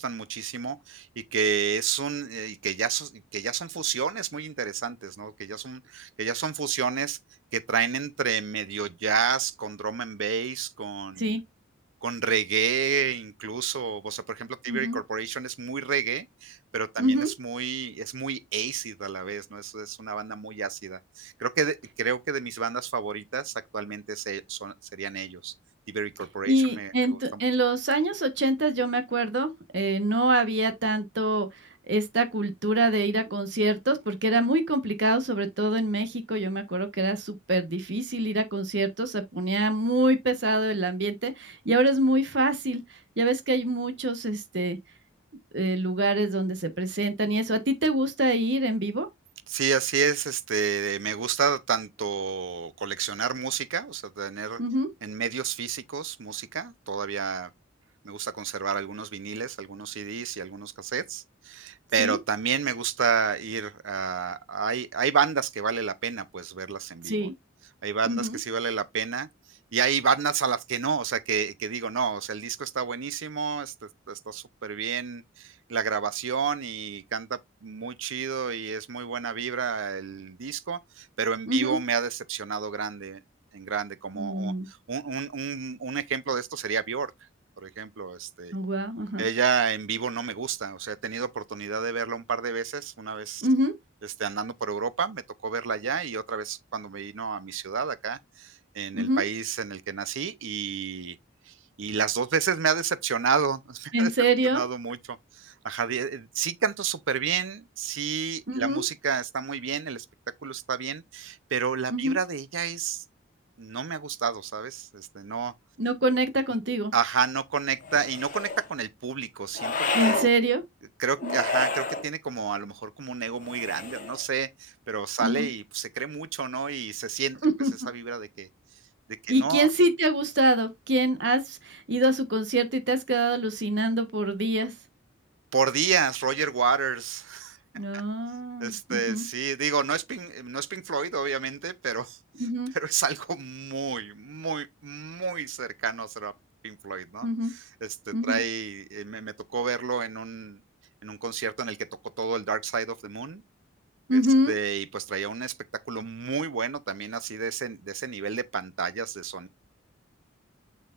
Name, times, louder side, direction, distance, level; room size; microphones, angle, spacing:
voice 1, 0.0-7.2 7.5-11.4 12.0-25.5 25.9-27.4 49.5-54.6 55.0-57.5 58.0-67.3 67.8-69.3 69.7-83.2 83.5-87.1 87.6-88.5 89.2-93.4 94.0-101.2 101.5-104.1 104.4-110.0 110.4-113.0 113.6-115.5 116.9-119.7 120.0-120.3 121.0-127.4 127.9-128.5 129.2-129.7 135.5-137.6 138.6-142.2 142.7-146.3 146.6-150.6 151.0-151.9 152.2-153.4 154.1-154.2 154.5-155.5 155.9-159.5, right 6 dB, 80° right, 0.7 m, -30 dB
voice 2, 14.7-15.0 17.0-17.3 26.5-31.5 31.9-42.8 43.2-44.8 45.5-49.1 54.6-54.9 62.0-62.2 67.1-67.3 68.0-68.4 81.5-81.8 84.1-84.7 88.5-89.2 93.4-93.7 98.9-99.2 103.9-104.6 108.5-108.8 111.9-112.2 115.8-116.9 119.9-120.6 121.2-121.4 125.2-125.5 127.4-127.7 129.3-134.7 137.7-139.3 142.4-142.7 147.2-147.5 148.1-148.4 154.1-154.5, right 2 dB, 60° right, 1.1 m, -25 dB
sound 1, 117.8-118.7 119.6-120.3 121.2-122.1 123.4-124.2, left 3 dB, 40° left, 1.2 m, -29 dB
6.6 x 6.5 x 2.4 m
head